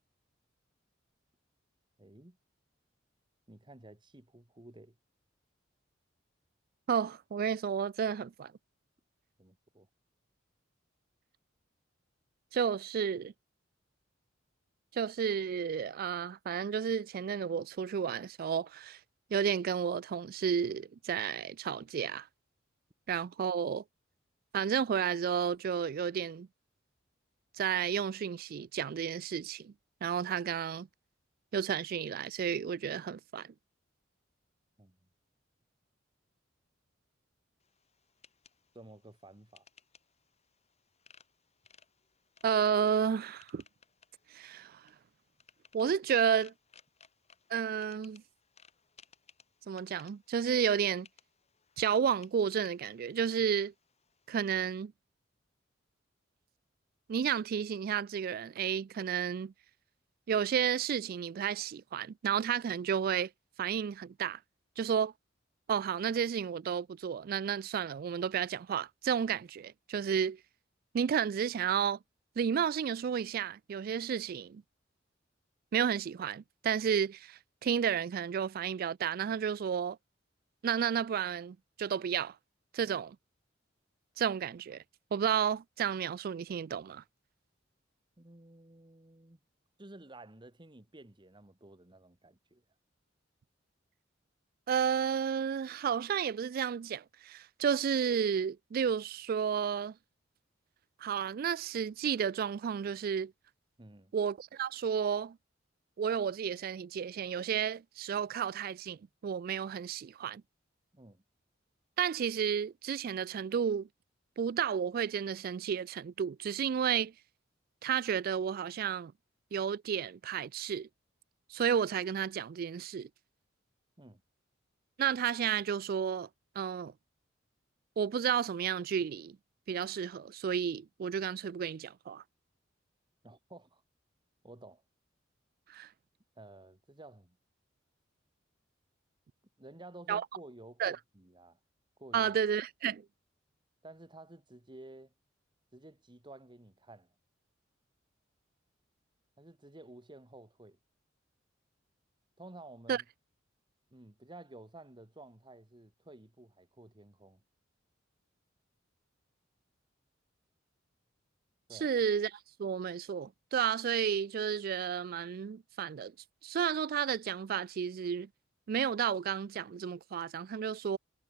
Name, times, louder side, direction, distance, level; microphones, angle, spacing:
voice 1, 2.0-2.4 3.5-5.0 9.4-9.9 34.8-35.0 38.7-39.7 88.2-89.4 89.8-92.6 103.8-104.1 110.9-111.2 124.0-124.2 133.2-133.8 134.4-134.8 136.4-137.4 139.6-141.6 142.0-142.3 143.8-145.1 145.7-147.1 149.4-150.8 152.4-153.0 153.9-157.4 161.7-161.9, right 2 dB, 25° right, 1.3 m, -53 dB
voice 2, 6.9-8.5 12.5-13.3 14.9-19.0 19.3-22.3 23.1-23.8 24.5-26.5 27.6-29.7 30.0-30.9 31.5-33.5 42.4-43.6 44.3-44.9 45.7-46.5 47.5-48.2 49.7-51.1 51.8-53.7 54.3-54.9 57.1-59.5 60.3-63.3 63.6-64.4 64.8-65.1 65.7-70.4 70.9-72.0 72.4-74.6 75.7-80.0 80.6-82.4 82.7-83.2 84.2-84.8 85.1-87.0 94.7-100.0 101.0-103.3 104.1-105.4 106.0-110.4 112.0-113.9 114.4-117.1 117.8-119.1 119.5-120.9 121.5-123.1 125.0-126.3 126.6-126.9 128.0-129.4 129.7-132.2 135.7-135.9 140.1-140.3 140.8-141.0 142.1-143.1 152.9-153.0 161.7-162.3 162.6-166.1 166.4-168.3 168.7-171.0, right 7 dB, 50° right, 0.3 m, -32 dB
sound 1, 37.6-54.4, left 6 dB, 35° left, 4.9 m, -64 dB
head